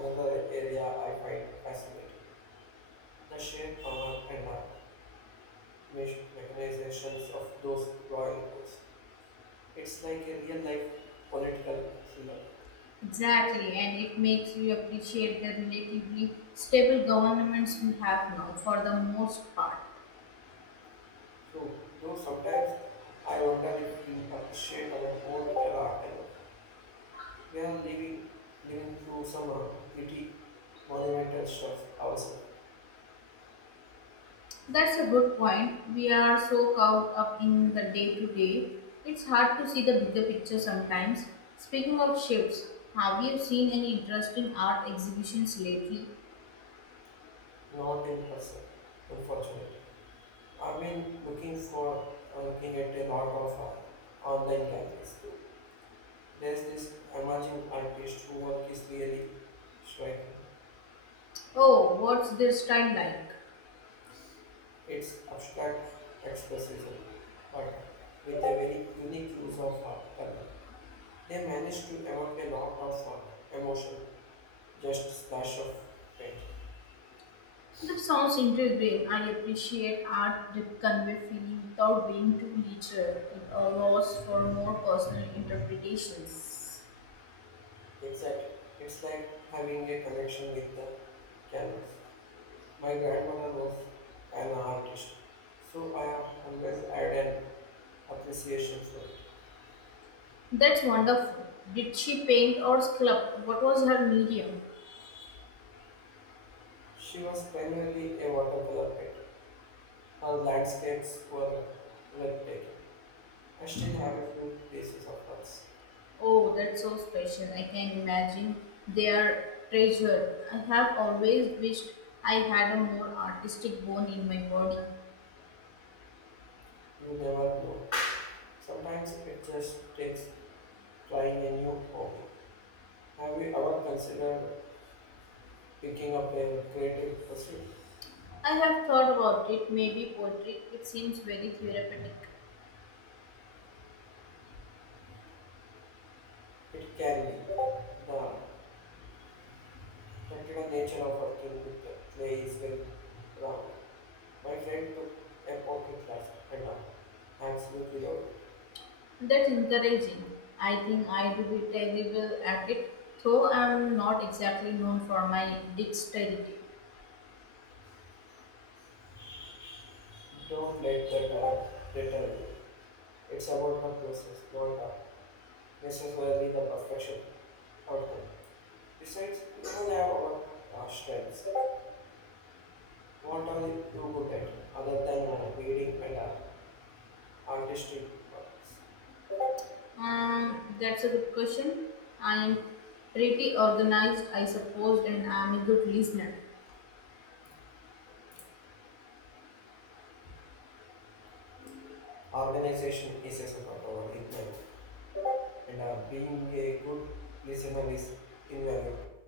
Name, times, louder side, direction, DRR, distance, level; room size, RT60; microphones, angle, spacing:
voice 1, 0.0-2.1 3.3-4.7 5.9-8.8 9.8-11.1 11.3-12.4 13.4-13.5 21.5-22.7 23.2-26.3 27.1-28.3 28.6-30.2 30.9-32.4 34.5-34.7 47.7-48.6 49.1-49.7 50.5-53.7 54.2-55.4 56.3-59.2 59.8-60.4 64.1-64.3 64.9-65.8 66.2-67.0 67.4-67.8 68.2-70.4 71.3-73.2 73.5-74.0 74.8-75.7 76.1-76.7 77.7-78.0 83.4-83.5 84.3-84.7 85.1-85.7 88.0-88.4 88.8-89.2 89.5-90.9 91.5-91.8 92.8-93.7 94.3-95.1 95.7-97.4 98.1-99.2 104.7-105.4 107.0-109.2 110.2-111.6 112.1-112.8 113.6-115.6 127.0-130.2 131.1-132.2 133.2-134.5 135.8-137.8 138.2-138.4 141.6-142.1 146.7-147.8 148.0-148.4 149.4-152.8 153.4-153.7 154.4-155.1 155.4-156.8 157.4-158.2 169.2-172.6 173.3-174.9 175.8-177.2 177.9-178.2 179.0-180.4 180.7-181.7 183.2-186.3 187.5-188.7 189.3-189.6 201.6-201.7 202.0-204.6 205.1-207.0 207.4-208.1 208.5-209.1, left 1 dB, 50° left, -2 dB, 0.7 m, -36 dB
voice 2, 13.0-16.3 16.7-19.3 19.6-19.7 34.7-38.6 39.1-41.2 41.7-42.6 43.0-46.0 61.6-63.1 77.9-83.2 83.5-86.2 100.5-101.2 101.7-104.6 113.8-113.9 116.2-118.5 118.9-119.4 119.7-121.8 122.2-124.8 138.4-140.3 140.9-141.8 159.2-160.3 160.6-162.8 163.2-166.4 190.0-191.8 192.2-192.6 193.1-196.3, left 5 dB, 70° left, 4 dB, 0.9 m, -28 dB
2.8 x 2.4 x 4.0 m, 1.0 s
omnidirectional pair, 1.6 m